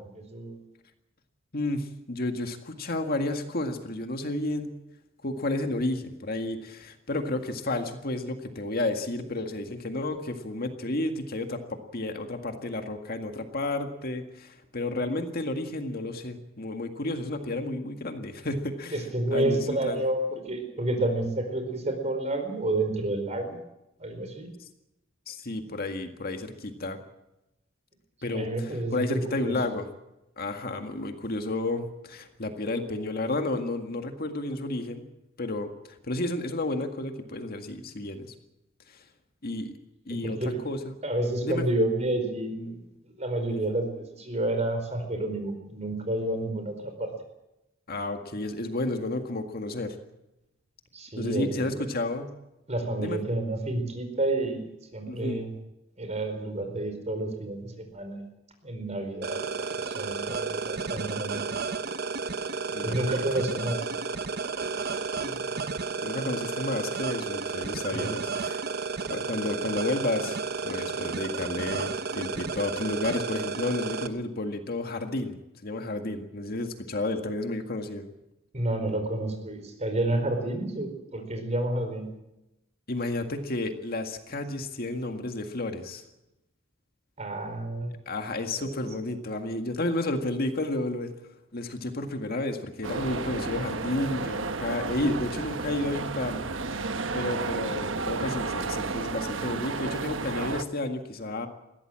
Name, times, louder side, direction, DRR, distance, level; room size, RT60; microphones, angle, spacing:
voice 1, 0.1-0.6 18.9-23.6 24.0-24.5 28.3-29.6 40.1-40.6 41.0-42.8 43.2-47.1 50.9-51.8 52.7-55.5 56.0-58.2 58.6-61.4 62.8-63.9 67.9-68.2 78.5-82.1 87.2-87.9 88.5-88.6, right 1 dB, 35° right, 6 dB, 4.6 m, -30 dB
voice 2, 1.5-4.8 5.2-19.0 19.3-20.0 25.3-27.0 28.2-29.9 30.4-35.0 35.4-38.3 38.9-39.0 39.4-39.7 40.1-41.0 41.4-41.6 43.5-43.6 47.9-50.0 51.2-52.3 53.0-53.2 55.1-55.5 62.7-63.2 65.2-65.4 66.0-68.6 69.1-71.9 72.2-75.4 75.6-78.1 82.9-86.0 88.1-91.1 91.5-101.5, left 2 dB, 50° left, 6 dB, 1.9 m, -31 dB
sound 1, 59.2-74.1, right 4 dB, 55° right, 1.0 m, -32 dB
sound 2, 92.8-100.6, right 3 dB, 75° right, 1.2 m, -32 dB
21.5 x 16.5 x 7.6 m, 0.92 s
head